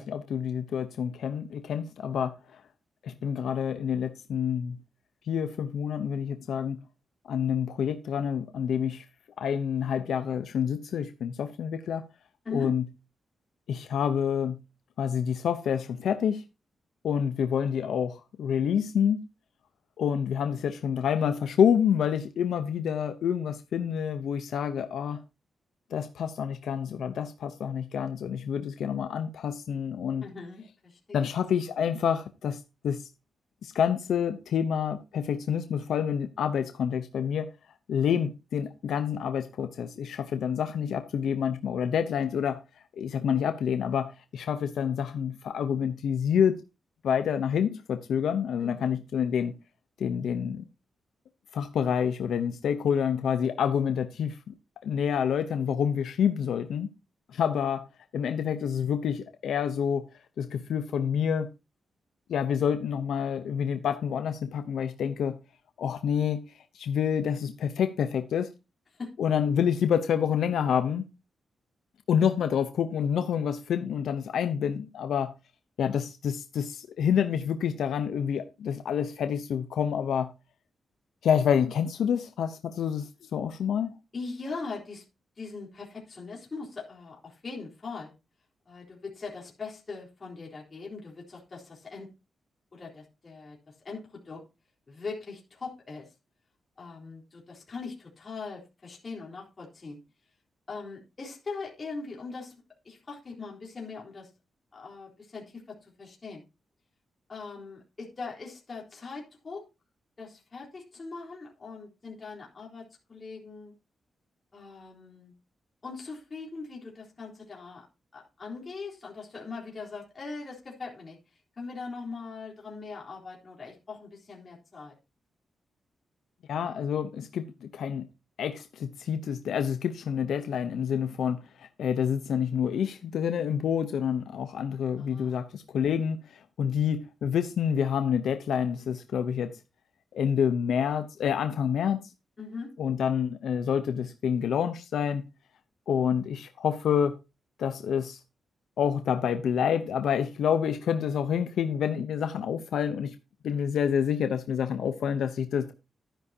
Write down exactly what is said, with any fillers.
nicht, ob du die Situation kenn kennst, aber ich bin gerade in den letzten vier, fünf Monaten, würde ich jetzt sagen, an einem Projekt dran, an dem ich eineinhalb Jahre schon sitze. Ich bin Softwareentwickler Mhm. und ich habe quasi die Software ist schon fertig und wir wollen die auch releasen. Und wir haben das jetzt schon dreimal verschoben, weil ich immer wieder irgendwas finde, wo ich sage: „Ah, das passt noch nicht ganz oder das passt noch nicht ganz und ich würde es gerne noch mal anpassen." Und Mhm. dann Verstehe. schaffe ich einfach, dass das das ganze Thema Perfektionismus, vor allem in den Arbeitskontext bei mir, lähmt den ganzen Arbeitsprozess. Ich schaffe dann Sachen nicht abzugeben manchmal oder Deadlines oder ich sage mal nicht ablehnen, aber ich schaffe es dann, Sachen verargumentisiert weiter nach hinten zu verzögern. Also, dann kann ich so den den den Fachbereich oder den Stakeholdern quasi argumentativ näher erläutern, warum wir schieben sollten. Aber im Endeffekt ist es wirklich eher so das Gefühl von mir, ja, wir sollten noch mal irgendwie den Button woanders hinpacken, weil ich denke: „Och nee, ich will, dass es perfekt, perfekt ist." Und dann will ich lieber zwei Wochen länger haben und noch mal drauf gucken und noch irgendwas finden und dann das einbinden. Aber ja, das das das hindert mich wirklich daran, irgendwie das alles fertig zu bekommen. Aber ja, ich weiß nicht, kennst du das? Hast hattest du das so auch schon mal? Ja, dies diesen Perfektionismus, äh, auf jeden Fall. Äh, du willst ja das Beste von dir da geben. Du willst auch, dass das End oder dass der das Endprodukt wirklich top ist. Ähm, so, das kann ich total verstehen und nachvollziehen. Ähm, ist da irgendwie, um das ich frage dich mal ein bisschen mehr, um das, äh, bisschen tiefer zu verstehen. Ähm, i da ist da Zeitdruck, das fertig zu machen und sind deine Arbeitskollegen ähm, unzufrieden, wie du das Ganze da a angehst und dass du immer wieder sagst: „Ey, das gefällt mir nicht. Können wir da noch mal dran mehr arbeiten oder ich brauche ein bisschen mehr Zeit?“ Ja, also es gibt kein explizites also es gibt schon eine Deadline im Sinne von, äh, da sitzt ja nicht nur ich drinne im Boot, sondern auch andere, wie du Aha, sagtest, Kollegen und die wissen, wir haben eine Deadline. Das ist, glaube ich, jetzt Ende März äh, Anfang März mhm, und dann, äh, sollte das Ding gelauncht sein und ich hoffe, dass es auch dabei bleibt, aber ich glaube, ich könnte es auch hinkriegen, wenn mir Sachen auffallen und ich bin mir sehr, sehr sicher, dass mir Sachen auffallen, dass ich das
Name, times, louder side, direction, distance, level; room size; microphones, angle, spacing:
voice 1, 0.0-2.3 3.0-4.8 5.3-6.8 7.3-9.0 9.4-12.0 12.5-12.8 13.7-14.6 15.0-16.4 17.0-19.2 20.0-25.2 25.9-30.2 31.1-33.0 33.6-37.5 37.9-42.6 43.0-46.6 47.0-49.5 50.0-50.7 51.5-54.5 54.8-56.9 57.3-57.8 58.1-60.0 60.4-61.5 62.3-65.4 65.8-66.4 66.7-68.5 69.2-71.1 72.1-75.3 75.8-80.3 81.2-83.9 126.5-128.0 128.4-136.2 136.6-139.5 140.1-142.0 142.8-145.2 145.9-147.2 147.6-148.2 148.8-153.1 153.4-155.7, left 8 dB, 90° left, 0.9 m, -28 dB
voice 2, 30.2-31.3 48.6-49.0 68.9-69.1 84.1-85.0 85.4-88.1 88.7-92.1 92.7-94.4 94.9-96.1 96.8-100.0 100.7-102.5 102.8-104.3 104.7-106.4 107.3-109.6 110.2-113.7 114.5-115.3 115.8-117.9 118.1-121.2 121.6-124.9 135.0-135.4 142.4-142.7, left 4 dB, 35° left, 4.0 m, -41 dB
12.5 x 10.0 x 2.9 m
wide cardioid pair, 130°, 0 cm